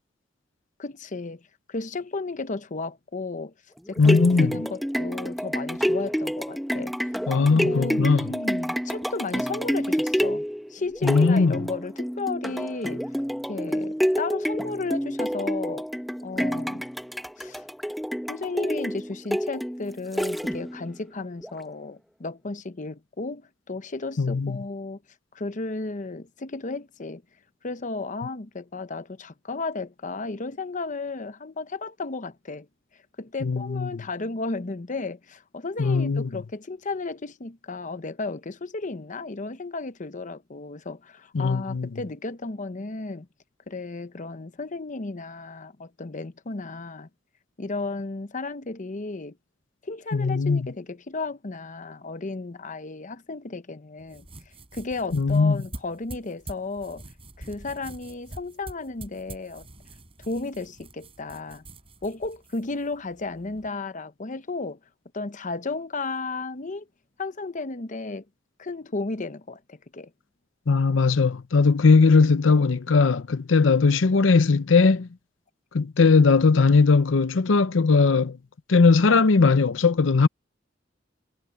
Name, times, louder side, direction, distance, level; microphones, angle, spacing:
voice 1, 0.8-1.4 1.7-3.5 3.9-7.2 7.5-13.0 13.4-15.9 16.2-16.8 17.4-17.6 18.3-25.0 25.3-27.2 27.6-32.7 33.2-43.3 43.7-47.1 47.6-49.4 49.8-54.3 54.7-57.0 57.4-59.7 60.2-61.6 62.0-64.8 65.1-66.9 67.2-68.2 68.6-70.1, left 3 dB, 40° left, 0.8 m, -34 dB
sound 1, 3.8-20.9 21.4-21.5, equal, ahead, 1.3 m, -28 dB
voice 2, 4.0-4.5 7.3-8.3 11.0-11.5 24.2-24.6 33.4-33.9 35.8-36.2 41.3-41.9 50.1-50.6 55.1-55.6 70.7-75.1 75.7-78.4 78.7-80.3, left 4 dB, 85° left, 0.6 m, -19 dB
sound 2, 54.0-63.7, right 1 dB, 30° right, 5.7 m, -45 dB
head